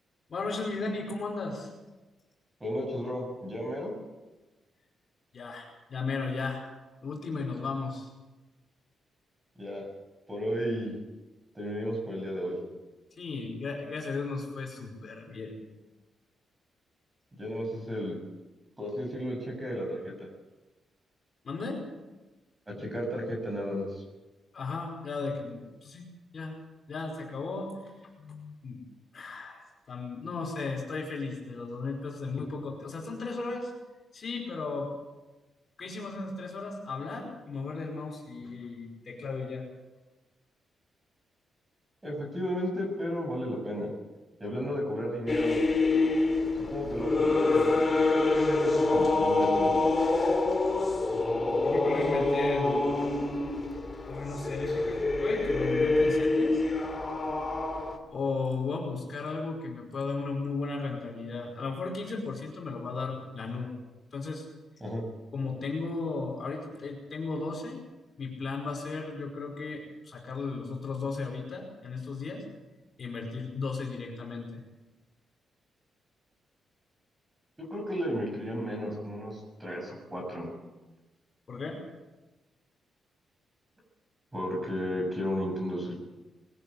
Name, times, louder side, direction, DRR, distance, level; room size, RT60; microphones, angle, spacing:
voice 1, 0.3-1.7 5.3-6.7 7.0-8.1 13.2-15.5 21.4-21.8 22.7-22.9 24.5-26.6 26.9-28.8 29.1-33.7 34.1-34.9 35.8-39.7 51.6-52.9 54.0-56.6 58.1-63.7 64.1-64.5 65.3-67.8 68.2-72.4 73.0-74.6 81.5-81.8, left 4 dB, 40° left, 1 dB, 5.0 m, -35 dB
voice 2, 2.6-3.9 9.6-9.9 10.3-11.0 11.5-12.7 17.4-18.2 18.8-20.3 22.7-24.0 42.0-43.9 44.4-45.6 46.6-49.9 64.8-65.0 77.7-80.5 84.3-86.0, equal, 15° right, 1 dB, 7.1 m, -33 dB
sound 1, 45.3-58.0, left 2 dB, 20° left, 2.6 m, -26 dB
22.0 x 15.0 x 8.6 m, 1.1 s
cardioid pair, 140°, 0 cm